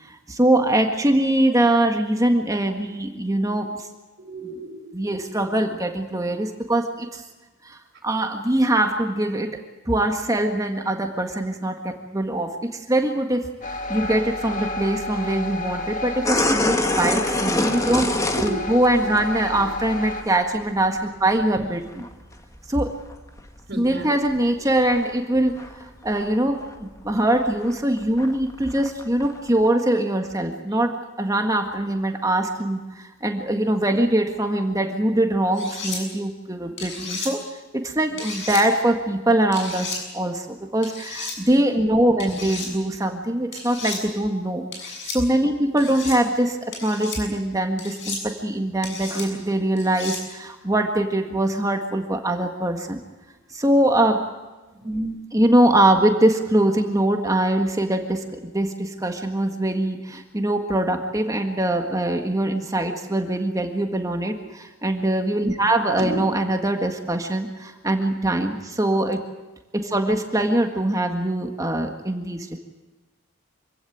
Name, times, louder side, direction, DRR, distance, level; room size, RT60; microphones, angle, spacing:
voice 1, 0.0-3.9 4.9-7.2 7.6-9.6 9.8-21.8 22.7-22.9 23.8-25.5 26.0-37.4 37.7-53.0 53.5-54.2 55.3-69.2 69.7-72.6, right 1 dB, 15° right, 5 dB, 1.7 m, -22 dB
voice 2, 4.2-5.6 18.4-19.1 19.5-19.6 21.5-21.6 23.7-24.1 30.7-30.8 42.3-42.7 45.9-46.0 54.8-55.1 64.3-64.4 66.0-66.4, right 1 dB, 50° right, 5 dB, 5.0 m, -33 dB
sound 1, 13.6-20.2, left 2 dB, 35° left, 2.3 m, -31 dB
sound 2, 16.3-19.7 19.9-20.3 20.6-22.6 23.1-24.0 24.3-25.8 26.1-26.4 26.6-29.6, left 1 dB, 15° left, 1.6 m, -26 dB
sound 3, 35.5-36.0 36.8-37.3 38.2-38.6 39.5-40.0 40.8-41.3 42.2-42.7 43.5-44.0 44.7-45.2 45.8-46.2 46.7-47.2 47.8-48.2 48.8-49.3 49.8-50.2, left 4 dB, 55° left, 7.4 m, -33 dB
25.5 x 16.5 x 9.4 m, 1.2 s
head